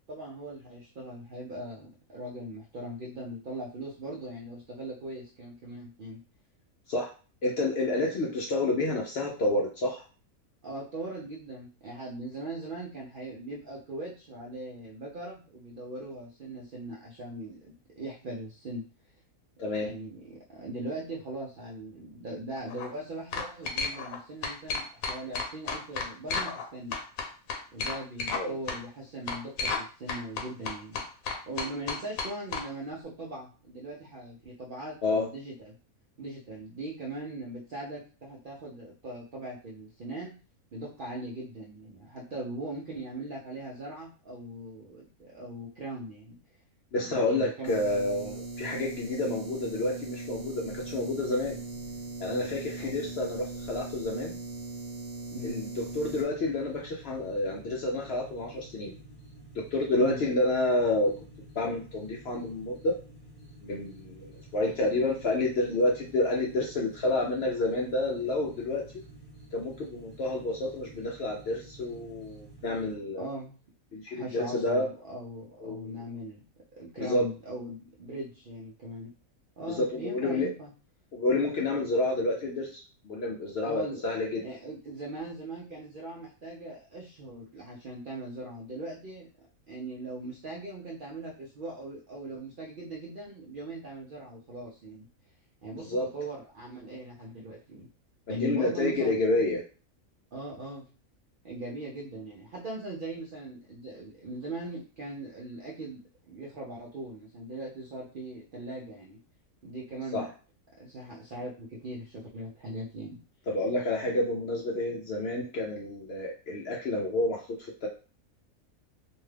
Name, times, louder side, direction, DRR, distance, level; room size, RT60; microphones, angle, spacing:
voice 1, 0.1-6.2 10.6-18.8 19.8-27.0 27.7-31.0 31.5-35.8 36.2-40.4 40.7-46.4 47.0-47.8 52.8-52.9 55.3-55.6 59.9-60.2 73.2-73.5 74.1-76.4 76.7-79.1 79.6-80.7 83.6-84.0 84.4-89.3 89.7-95.1 95.6-97.9 98.3-99.2 100.3-100.9 101.4-109.2 109.6-110.3 110.8-113.2, right 2 dB, 65° right, -4 dB, 0.5 m, -40 dB
voice 2, 7.4-10.0 19.6-19.9 28.3-28.5 35.0-35.3 46.9-51.6 52.2-54.3 55.4-55.7 55.9-59.0 59.7-61.2 61.6-62.9 63.6-68.8 69.5-73.3 73.9-74.9 75.6-76.0 77.0-77.2 79.7-80.5 81.1-84.4 95.9-96.0 98.3-99.6 110.1-110.3 113.5-117.9, left 2 dB, 65° left, -1 dB, 0.6 m, -29 dB
sound 1, 22.6-22.9 23.3-24.2 24.4-26.6 26.9-28.4 28.7-28.8 29.3-29.8 30.1-32.6, left 4 dB, 85° left, 1.0 m, -32 dB
sound 2, 47.6-56.2, right 3 dB, 45° right, 0.9 m, -39 dB
sound 3, 55.9-73.0, right 2 dB, 10° left, 0.6 m, -50 dB
2.7 x 2.3 x 3.2 m, 0.37 s
omnidirectional pair, 1.5 m